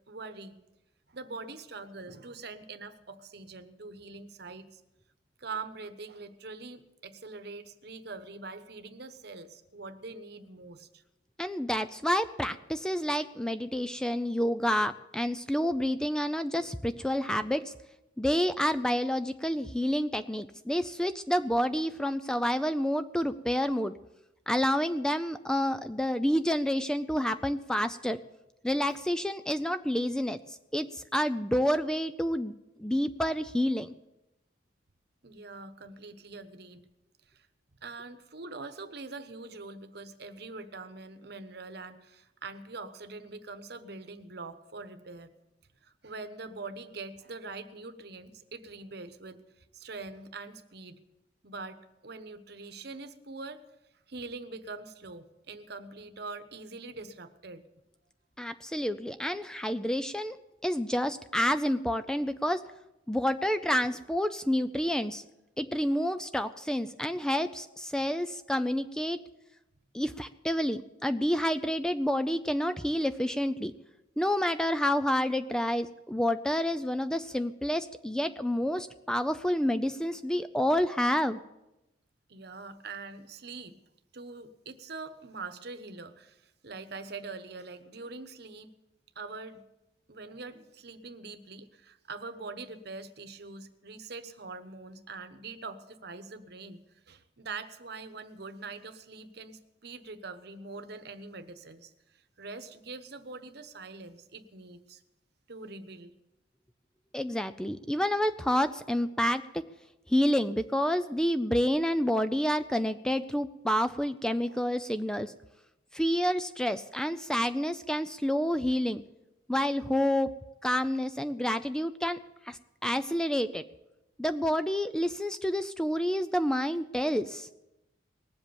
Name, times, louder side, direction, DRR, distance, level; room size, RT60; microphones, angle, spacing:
voice 1, 0.1-0.6 1.1-4.8 5.4-11.0 35.2-36.8 37.3-37.5 37.8-45.3 45.8-51.0 51.4-53.6 54.1-57.6 82.3-83.8 84.1-88.7 89.1-89.6 90.1-96.8 97.1-105.0 105.5-106.1 114.5-114.6, right 3 dB, 60° right, 10 dB, 1.1 m, -43 dB
voice 2, 11.4-17.7 18.2-23.9 24.5-28.2 28.6-33.9 58.4-60.4 60.6-62.6 63.1-65.2 65.6-69.2 69.9-73.7 74.2-81.4 107.1-109.6 110.1-115.3 115.9-119.0 119.5-120.3 120.6-122.2 122.4-123.6 124.2-127.5, equal, 5° left, 11 dB, 0.4 m, -29 dB
19.5 x 7.8 x 6.9 m, 0.93 s
head